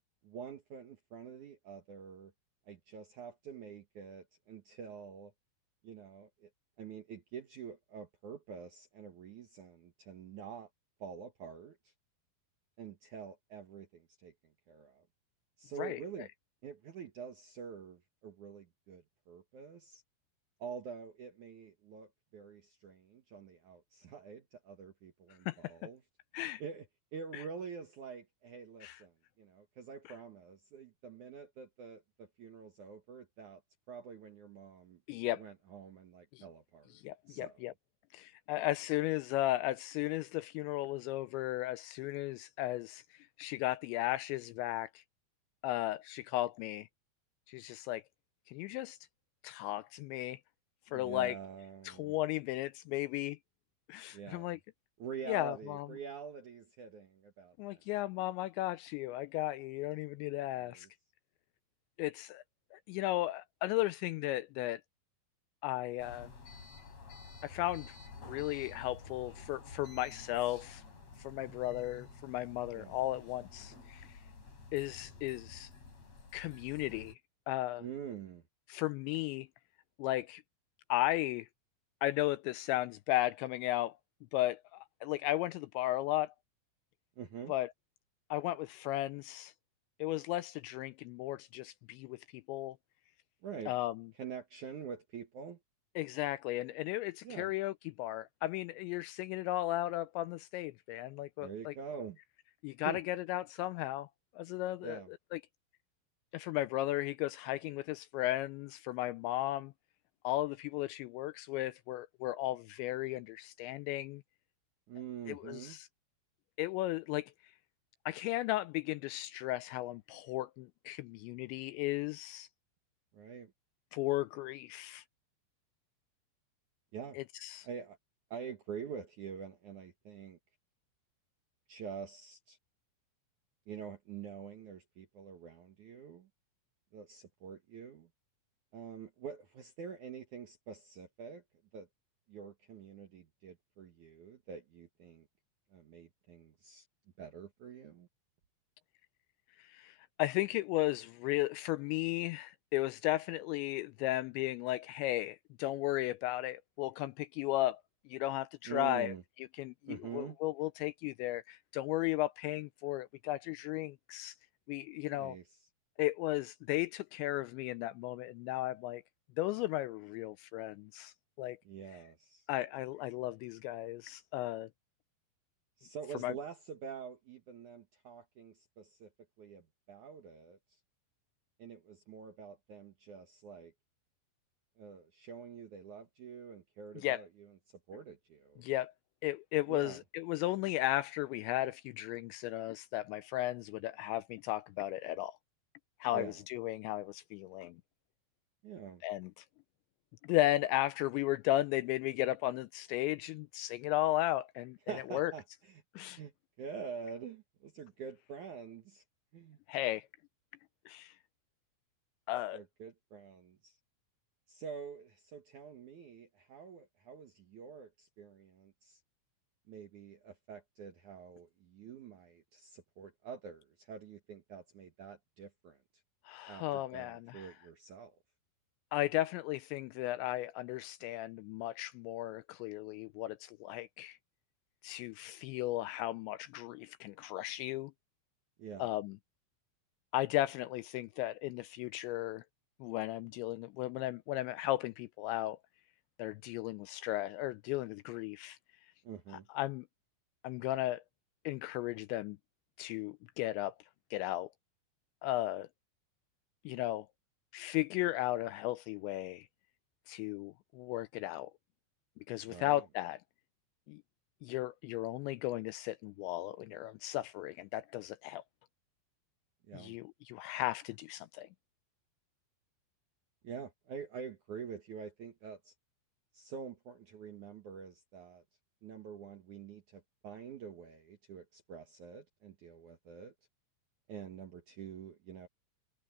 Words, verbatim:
one foot in front of the other. I just have to make it until, you know, it, I mean, it gives you a purpose and a reason to not fall apart until everything's taken care of. So it Right, really, right. it really does serve a really good purpose, although it may look very strange on the outside to other people involved. It, it really is like, hey, listen, you know, because I promise, uh, the minute that the the funeral's over, that's probably when your mom Yep. went home and like Y- fell apart. Yep, yep, So, yep. A- As soon as uh, as soon as the funeral was over, as soon as as she got the ashes back, uh, she called me. She's just like, "Can you just talk to me for like yeah, twenty minutes, maybe?" And I'm yeah. like, "Yeah, Reality, mom." reality's hitting about I'm like, "Yeah, now. mom, I got you. I got you. You don't even need to ask." Nice. It's, you know, another thing that that I uh, I found really helpful for for myself, for my brother, for my mother, Yeah. all at once is is community. Uh, Mm. for me, like I I know that this sounds bad coming out, but uh, like I went to the bar a lot, Mm-hmm. but I went with friends. It was less to drink and more to just be with people. Right. Um, Connection with people. exactly, and and it, it's a Yeah. karaoke bar. I mean, you're singing it all out up on the stage, man. Like what? There you Like go. you got to get it out somehow. That's another Yeah. like. And for my brother, he goes hiking with his friends. For my mom, all of the people that she works with were were all very understanding. It Mm-hmm. was it was like I cannot begin to stress how important community is Right. for grief. Yeah. It's I I I agree with you, and and I think just, you know, knowing there's people around you that support you. Um, what was there anything specific that your community did for you that you think uh, made things better for you? I think it was real for me, it was definitely them being like, "Hey, don't worry about it. We'll come pick you up. You don't have to drive. Mm. You can you we'll Mm-hmm. we'll, we'll take you there. Don't worry about paying for it. We got your drinks." We, you know, Nice. it was they took care of me in that moment and now I'm like, those are my real friends. Like Yes. I I, I love these guys. Uh So it for was my less about even them talking specifically about it, and it was more about them just like uh, showing you they loved you and cared Yep, about you and supported you. yep. It it was Yeah. it was only after we had a few drinks in us that my friends would have me talk about it at all. How I was Yeah. doing, how I was feeling. Yeah. And then after we were done, they made me get up on the stage and sing it all out and and it worked. Good. Those are good friends. Hey, uh They're good friends. So so tell me, how how was your experience maybe affected how you might support others? How do you think that's made that different after oh going man. through it yourself? I definitely think that I understand much more clearly what it's like to feel how much grief can crush you. Yeah. Um I definitely think that in the future, when I'm dealing when when I'm when I'm helping people out that are dealing with stress or dealing with grief, Mm-hmm. I- I'm I'm gonna encourage them to get up, get out, uh, you know, figure out a healthy way to work it out. Because without Right. that, y- you're you're only going to sit and wallow in your own suffering, and that doesn't help. Yeah. You you have to do something. Yeah. I, I agree with you. I think that's so important to remember is that number one, we need to find a way to express it and deal with it. And number two, you know,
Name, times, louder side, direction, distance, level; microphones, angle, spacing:
voice 1, 0.2-2.3 2.7-5.3 5.8-6.5 6.8-10.7 11.0-11.9 12.8-14.3 14.7-15.0 15.6-16.3 16.6-20.0 20.6-26.0 26.6-26.9 27.1-33.6 33.9-35.0 35.4-37.0 37.3-37.7 50.9-52.1 54.1-54.6 55.0-57.8 60.5-60.9 72.7-73.0 77.8-78.4 87.2-87.5 93.4-93.8 94.2-95.6 97.2-97.5 101.4-102.2 102.9-103.0 104.8-105.1 114.9-115.8 123.1-123.5 126.9-127.2 127.6-128.0 128.3-130.4 131.7-132.6 133.7-136.3 136.9-138.1 138.7-141.4 141.7-141.9 142.3-145.3 145.7-146.9 147.2-148.1 158.7-159.2 159.9-160.4 165.0-165.6 171.6-172.5 175.8-179.1 179.4-180.6 181.6-183.7 184.8-188.6 189.7-190.0 196.1-196.4 198.6-199.0 204.9-205.8 206.2-206.3 206.6-209.0 209.3-209.6 212.5-213.8 214.5-219.0 219.7-225.8 226.5-228.2 238.6-238.9 249.0-249.5 262.5-262.8 269.7-270.0 273.4-275.7 276.3-278.4 278.8-283.3 284.1-285.5, right 7 dB, 65° right, 1.9 m, -46 dB
voice 2, 15.8-16.3 25.5-25.7 26.3-26.6 27.3-27.4 28.8-29.0 35.1-35.4 36.3-36.4 37.0-37.7 38.1-45.0 45.6-46.9 47.5-48.0 48.5-49.0 49.4-50.4 50.9-51.4 51.8-53.4 53.9-54.6 55.3-55.9 57.6-60.9 62.0-62.4 62.7-64.8 65.6-66.3 67.4-68.0 68.2-70.8 71.2-74.2 74.7-75.7 76.3-77.2 77.5-77.8 78.7-79.5 80.0-80.4 80.9-81.5 82.0-84.0 84.3-86.3 87.5-87.7 88.3-89.5 90.0-92.8 93.7-94.1 96.0-101.7 102.6-104.1 104.4-105.4 106.3-109.7 110.2-114.2 115.3-115.9 116.6-117.3 118.1-122.5 123.9-125.0 127.2-127.7 149.6-157.8 158.1-159.1 159.6-164.4 164.7-165.4 166.0-169.0 169.4-171.6 172.5-174.7 176.1-176.4 187.0-187.2 188.6-188.9 189.2-195.4 196.0-197.8 199.0-199.5 200.2-205.3 206.0-206.2 209.7-210.1 210.9-211.1 212.3-212.6 226.3-227.5 228.9-234.2 234.8-237.9 238.8-239.2 240.1-242.4 242.8-245.6 246.2-248.6 249.5-249.8 250.4-251.0 251.5-252.4 252.8-253.7 254.1-254.5 255.2-255.7 256.7-257.1 257.5-259.5 260.1-261.5 262.3-263.2 263.9-264.0 264.4-268.4 269.7-271.5, left 16 dB, 85° left, 2.7 m, -35 dB
sound 1, 66.0-77.1, left 4 dB, 35° left, 5.6 m, -51 dB
omnidirectional pair, 5.6 m